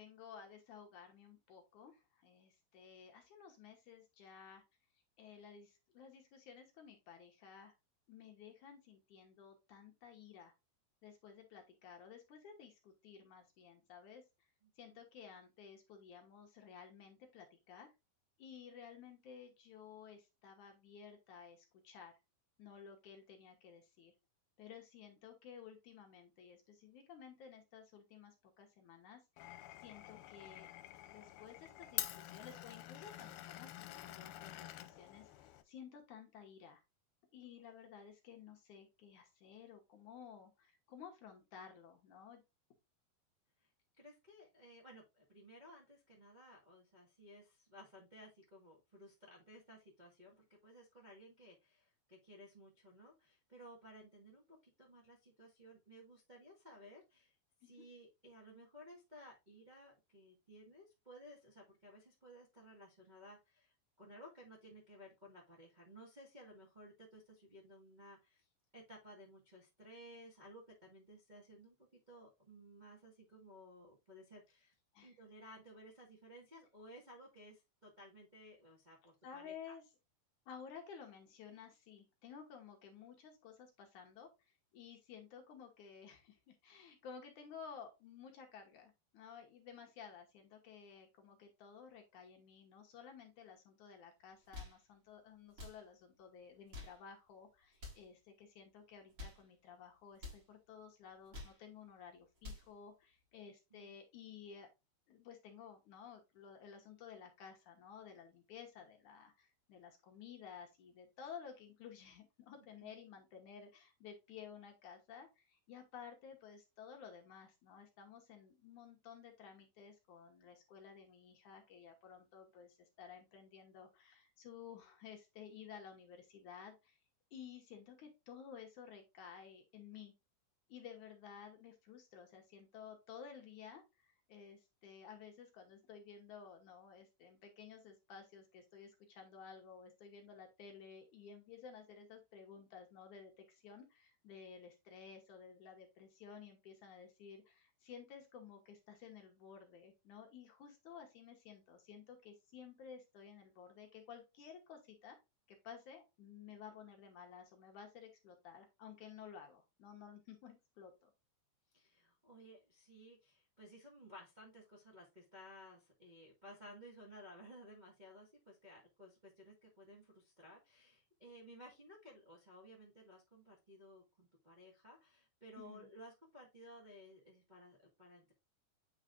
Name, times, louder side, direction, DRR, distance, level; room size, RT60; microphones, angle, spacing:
voice 1, 0.0-4.6 5.2-7.7 8.1-10.5 11.0-14.2 14.8-17.9 18.4-22.1 22.6-24.1 24.6-29.5 29.8-30.7 31.1-36.8 37.3-42.4 57.6-57.9 74.9-75.2 79.2-79.8 80.5-104.7 105.1-127.0 127.3-130.1 130.7-155.2 155.5-161.1 175.6-175.9, left 7 dB, 65° left, 3 dB, 2.2 m, -55 dB
voice 2, 14.6-15.0 44.0-57.3 57.6-68.5 68.7-71.8 72.1-74.7 75.0-79.7 103.7-104.0 112.8-112.9 161.7-178.3, equal, 55° right, -3 dB, 0.5 m, -58 dB
Glass, 29.4-35.6, left 15 dB, 85° left, 2.7 m, -47 dB
sound 1, 94.3-94.8 95.5-95.8 96.5-97.0 97.7-98.1 99.0-99.5 100.1-100.5 101.1-101.6 102.2-102.7, left 3 dB, 35° right, 4.0 m, -50 dB
8.7 x 4.9 x 2.5 m, 0.24 s
omnidirectional pair, 4.5 m